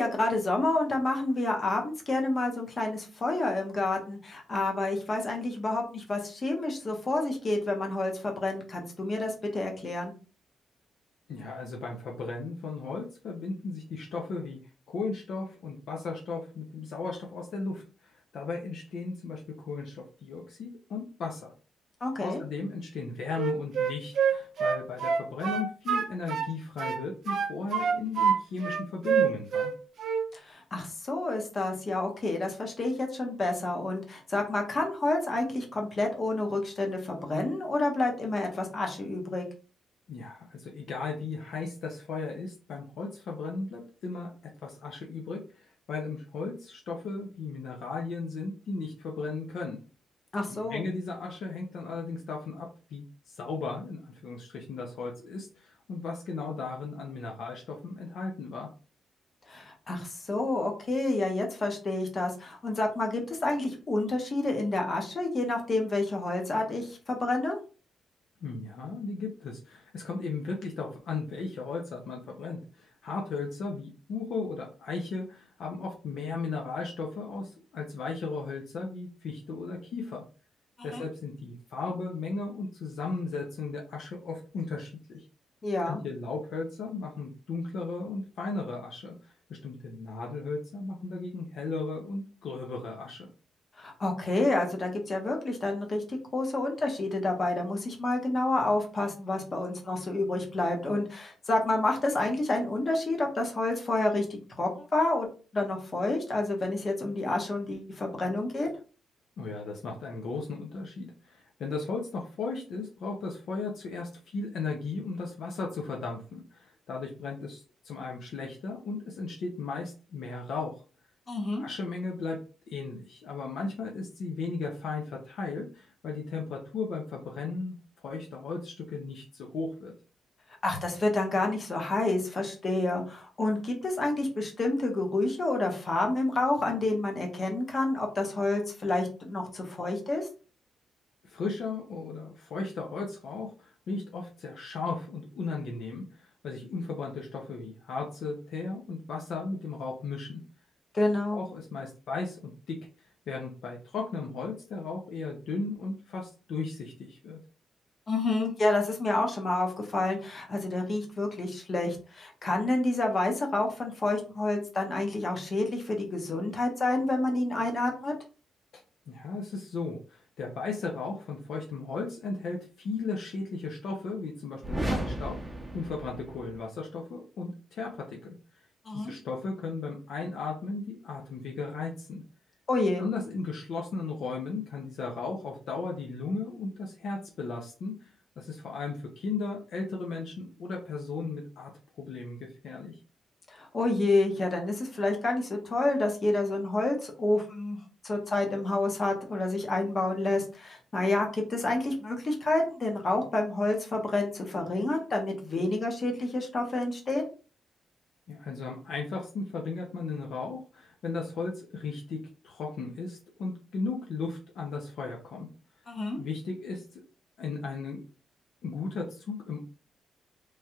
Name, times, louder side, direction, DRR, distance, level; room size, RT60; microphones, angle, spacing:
voice 1, 0.0-10.1 22.0-22.4 30.3-39.4 50.3-50.8 59.5-67.6 80.9-81.0 85.6-86.0 93.8-104.2 104.6-105.3 105.5-108.7 121.3-121.6 130.6-140.3 150.9-151.4 158.1-168.1 178.9-179.1 182.7-183.1 193.5-197.8 198.0-207.3 215.9-216.2, left 2 dB, 40° left, 2 dB, 0.9 m, -29 dB
voice 2, 11.3-14.6 14.9-21.5 22.2-29.7 40.1-44.3 44.6-49.8 50.5-58.7 68.4-80.2 80.8-85.2 85.8-93.3 109.4-120.7 121.6-122.4 122.7-127.8 128.0-129.9 141.2-150.4 151.3-152.8 153.3-157.4 168.7-175.4 175.7-178.4 178.9-182.2 183.0-188.1 188.4-191.7 192.0-193.0 208.3-215.5 216.2-217.0 217.4-218.0 218.6-219.6, left 4 dB, 75° left, 0 dB, 0.6 m, -36 dB
Wind instrument woodwind instrument, 23.3-26.5 26.8-28.4 28.6-29.7 30.0-30.3, right 7 dB, 65° right, 0.4 m, -27 dB
sound 1, 174.6-176.6, right 1 dB, 10° right, 0.7 m, -34 dB
3.1 x 2.3 x 2.8 m, 0.37 s
cardioid pair, 105°, 0 cm